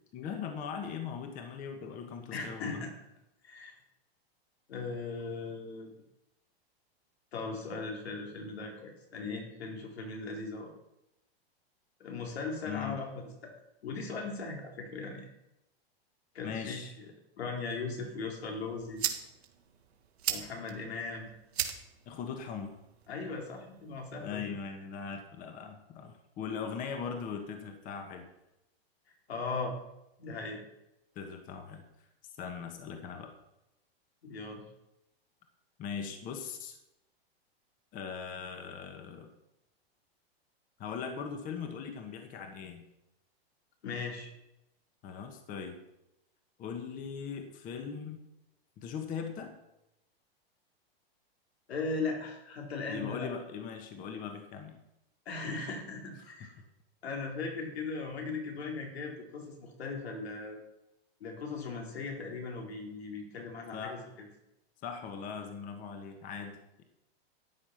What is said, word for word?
جرب، ما هو عادي، ايه موجود تعمل ايه وتبقى له كام تاسك والله. أه... طب السؤال، الفيلم, الفيلم ده كويس يعني، ايه فيلم، شوف فيلم لذيذ اهو. مسلسل عمل امم. احمد السقا، ودي سؤال سهل على فكرة يعني. كان في ماشي. رانيا يوسف ويسرا اللوزي ومحمد امام. خدود حمراء. ايوه صح، ما سهله دي. ايوه ايوه، ده عارف، لا لا لا. والاغنيه برضو التتر بتاعها حلو. اه دي حقيقة. التتر بتاعها حلو. استنى اسالك انا بقى. يلا. ماشي بص. أه... هقول لك برضو فيلم وتقول لي كان بيحكي عن ايه. ماشي. خلاص طيب. قول لي فيلم. انت شفت هيبتا؟ آه لا، حتى الآن يبقى قول لي لا. بقى، ماشي يبقى قول لي بقى بيحكي عن ايه. انا فاكر كده ماجد الكدواني كان جايب قصص مختلفة، ل- لقصص رومانسية تقريبا، وبيتكلم عنها حاجة زي صح. كده. صح والله العظيم، برافو عليك، عادي.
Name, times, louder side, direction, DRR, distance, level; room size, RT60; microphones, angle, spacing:
voice 1, 0.1-2.8 12.7-13.0 16.4-16.9 22.0-22.8 24.2-28.3 31.1-32.1 32.3-33.3 35.8-36.8 37.9-39.3 40.8-42.8 45.0-45.8 46.6-48.2 48.8-49.6 52.9-54.8 56.2-56.5 63.7-64.0 64.8-66.8, left 6 dB, 25° left, 5 dB, 1.5 m, -40 dB
voice 2, 2.3-2.9 3.4-3.7 4.7-5.9 7.3-10.7 12.0-13.5 13.8-15.3 16.3-19.0 20.3-21.3 23.1-24.5 29.3-29.7 30.2-30.6 34.2-34.6 43.8-44.3 51.7-53.3 55.3-56.6 57.0-60.6 61.2-64.0, left 4 dB, 90° left, 0 dB, 4.3 m, -38 dB
sound 1, 18.4-24.4, right 10 dB, 85° right, 2.2 m, -40 dB
13.0 x 8.9 x 5.8 m, 0.89 s
supercardioid pair, 150°, 31 cm